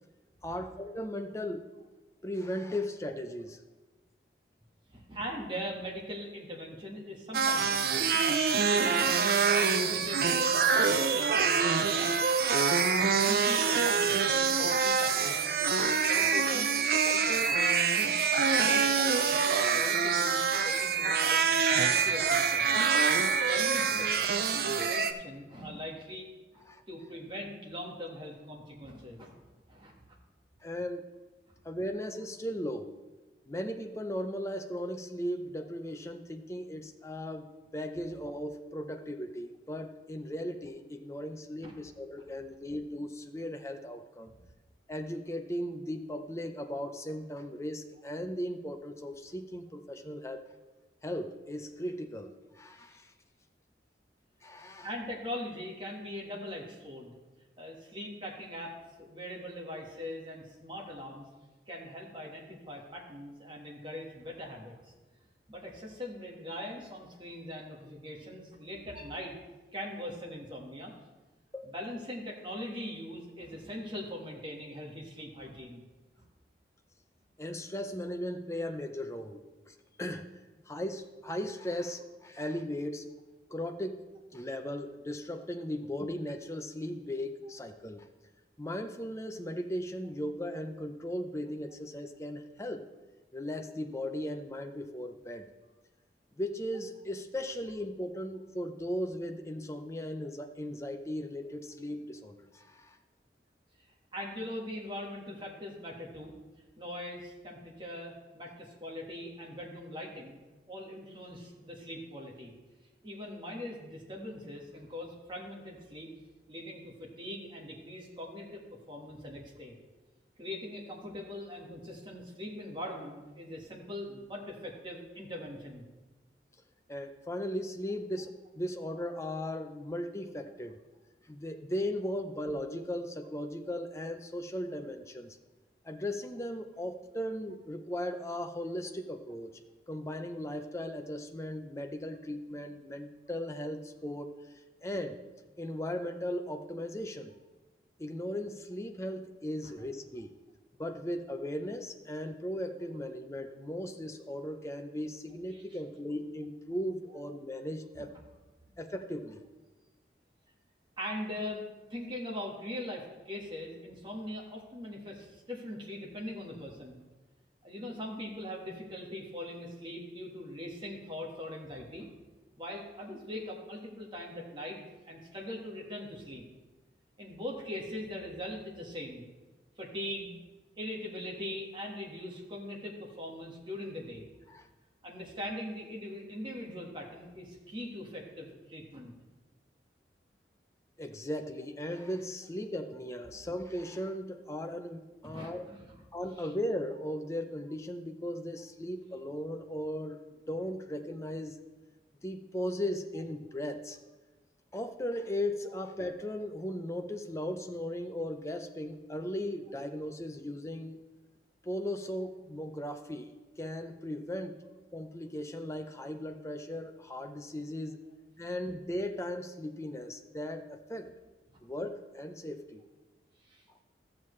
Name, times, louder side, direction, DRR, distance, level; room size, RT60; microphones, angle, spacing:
voice 1, 0.4-1.7 2.2-3.6 26.7-26.8 30.6-31.0 31.6-32.9 33.5-44.3 44.9-50.4 51.0-53.1 54.4-54.9 71.5-71.7 77.4-80.4 80.7-83.1 83.5-84.0 84.3-88.1 88.6-92.9 93.3-95.5 96.4-103.0 126.9-130.8 131.3-135.4 135.8-139.5 139.9-144.3 144.8-145.2 145.6-147.3 148.0-150.3 150.8-158.1 158.8-159.4 184.5-184.7 191.0-195.7 196.1-201.6 202.2-204.0 204.7-211.0 211.6-213.3 213.6-214.6 214.9-218.0 218.4-221.1 221.6-222.8, left 1 dB, 15° left, 6 dB, 0.5 m, -37 dB
voice 2, 4.9-8.2 8.7-12.1 13.0-15.5 16.1-16.7 17.0-17.8 18.4-22.8 23.5-26.3 26.5-29.3 29.7-29.9 41.6-41.7 54.8-57.1 57.6-58.7 59.0-61.2 61.7-64.9 65.5-69.3 69.7-70.9 71.7-75.8 76.2-76.3 104.1-106.3 106.8-110.4 110.7-112.5 113.0-116.1 116.5-118.6 118.9-119.8 120.4-125.8 149.6-149.7 155.5-155.6 161.0-161.6 161.9-167.0 167.6-172.1 172.6-174.8 175.0-176.4 177.2-179.2 179.8-180.3 180.8-184.2 185.0-189.1 195.2-196.0 223.5-223.6, left 1 dB, 25° right, -1 dB, 1.5 m, -41 dB
Singing alien, 7.3-25.1, right 5 dB, 55° right, 0.5 m, -26 dB
14.0 x 7.3 x 3.2 m, 1.2 s
head